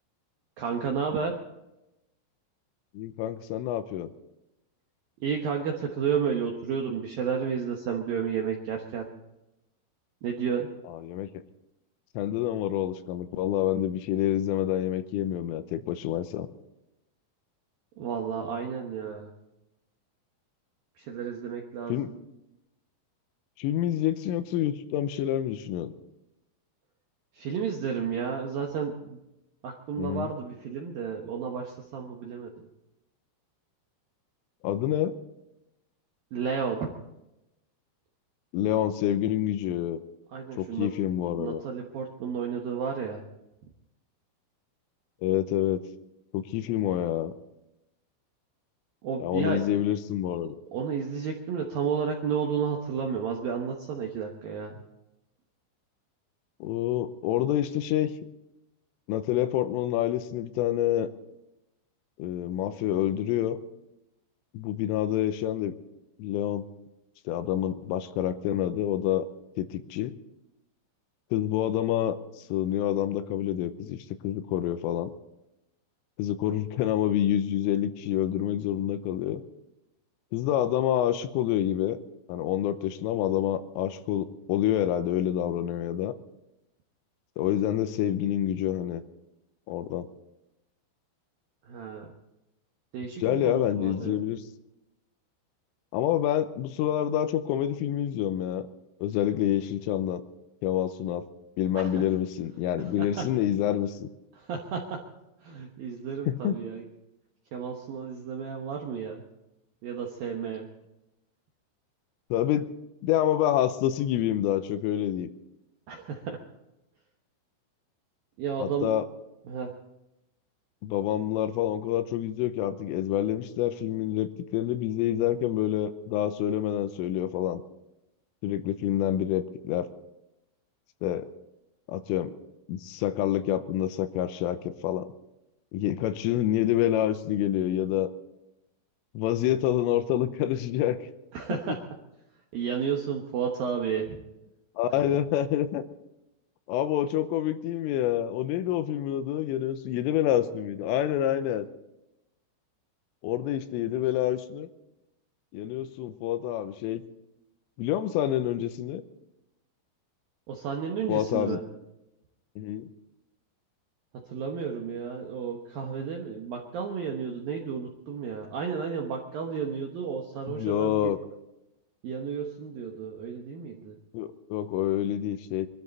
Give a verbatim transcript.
Kanka ne haber? İyiyim kanka, sen ne yapıyorsun? İyi kanka takılıyorum öyle oturuyordum. Bir şeyler mi izlesem diyorum yemek yerken. Ne diyorsun? Aa, yemek ye. Sende de mi var o alışkanlık? Vallahi ben de bir şeyler izlemeden yemek yemiyorum ya, tek başımaysa. Vallahi aynen ya. Bir şeyler izlemek lazım. Film, film mi izleyeceksin yoksa YouTube'dan bir şeyler mi düşünüyorsun? Film izlerim ya. Zaten Hı aklımda hı. vardı bir film de ona başlasam mı bilemedim. Adı ne? Leon. Leon Sevginin Gücü. Aynen Çok şu iyi film bu Nat- arada. Natalie Portman'ın oynadığı var ya. Evet, evet. Çok iyi film o ya. Ya O onu ya izleyebilirsin bu arada. onu izleyecektim de tam olarak ne olduğunu hatırlamıyorum. Az bir anlatsana iki dakika ya. O, orada işte şey Natalie Portman'ın ailesini bir tane e, mafya öldürüyor. Bu binada yaşayan da Leon, işte adamın baş karakterin adı, o da tetikçi. Kız bu adama sığınıyor, adam da kabul ediyor kızı, işte kızı koruyor falan. Kızı korurken ama bir yüz yüz elli kişiyi öldürmek zorunda kalıyor. Kız da adama aşık oluyor gibi. Hani on dört yaşında ama adama aşık ol- oluyor herhalde, öyle davranıyor ya da. İşte o yüzden de sevginin gücü hani oradan. Ha. Değişik bir Güzel ya, konusu bence var ya. izleyebilirsin. Ama ben bu sıralar daha çok komedi filmi izliyorum ya. Özellikle Yeşilçam'dan. Kemal Sunal. Bilmem bilir misin? Yani bilirsin de izler misin? İzlerim tabii ya. Kemal Sunal izlemeyen var mı ya? Ya da sevmeyen. Tabii de, ama ben hastası gibiyim, daha çok öyle diyeyim. Ya adam Hatta heh, babamlar falan o kadar çok izliyor ki artık ezberlemişler filmin repliklerini. Biz de izlerken böyle daha söylemeden söylüyor falan. Sürekli filmden bir replikler. İşte atıyorum, sakarlık yaptığında Sakar Şakir falan. Ye- Kaçının yedi bela üstü geliyor ya da vaziyet alın, ortalık karışacak. yanıyorsun Fuat abi. Aynen, aynen. Abi o çok komik değil mi ya? O neydi o filmin adı? Yanıyorsun. Yedi bela üstü müydü? Aynen, aynen. Orada işte yedi bela üstü. Yanıyorsun Fuat abi, şey. Biliyor musun sahnenin öncesini? O sahnenin Fuat öncesini abi. mi? Hı hı. Hatırlamıyorum ya. O kahvede mi? Bakkal mı yanıyordu? Neydi unuttum ya. Aynen aynen bakkal yanıyordu. O sarhoş adam Yok. ge- yanıyorsun diyordu. Öyle değil miydi? Yok, yok, o öyle değil şey.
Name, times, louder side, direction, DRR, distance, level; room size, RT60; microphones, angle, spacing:
voice 1, 0.6-1.4 5.2-9.1 10.2-10.7 18.0-19.3 21.0-22.0 27.3-29.2 29.6-32.7 36.3-36.9 40.3-40.9 41.3-43.2 49.0-49.6 50.7-54.8 91.7-92.1 92.9-94.2 101.8-102.0 103.0-103.3 104.4-105.1 105.4-106.9 107.5-109.2 109.8-110.7 115.9-116.4 118.4-118.9 119.5-119.7 141.3-141.8 142.5-144.2 160.5-161.6 164.1-171.1 172.0-174.0, right 6 dB, 75° right, 1 dB, 2.1 m, -32 dB
voice 2, 2.9-4.1 10.9-11.3 12.1-16.5 21.9-22.1 23.6-25.9 30.0-30.3 34.6-35.2 38.5-40.0 40.6-41.6 45.2-45.8 46.3-47.3 49.2-50.6 56.6-58.2 59.1-61.1 62.2-63.6 64.5-65.7 66.2-66.7 67.3-69.3 69.6-70.2 71.3-75.1 76.2-79.4 80.3-82.0 82.3-86.2 87.4-89.0 89.7-90.1 93.2-94.4 95.9-98.7 99.0-100.2 100.6-101.3 101.6-104.1 106.3-106.6 112.3-112.7 113.0-115.3 118.6-119.1 120.8-127.6 128.4-129.9 131.0-131.3 131.9-132.3 132.7-135.1 135.7-138.1 139.1-141.0 144.8-145.8 146.7-151.7 153.2-154.7 155.5-157.0 157.8-159.0 161.1-161.6 162.6-162.9 170.5-171.2 174.1-175.7, left 11 dB, 85° left, 11 dB, 3.3 m, -27 dB
24.5 x 13.0 x 4.1 m, 0.92 s
omnidirectional pair, 5.8 m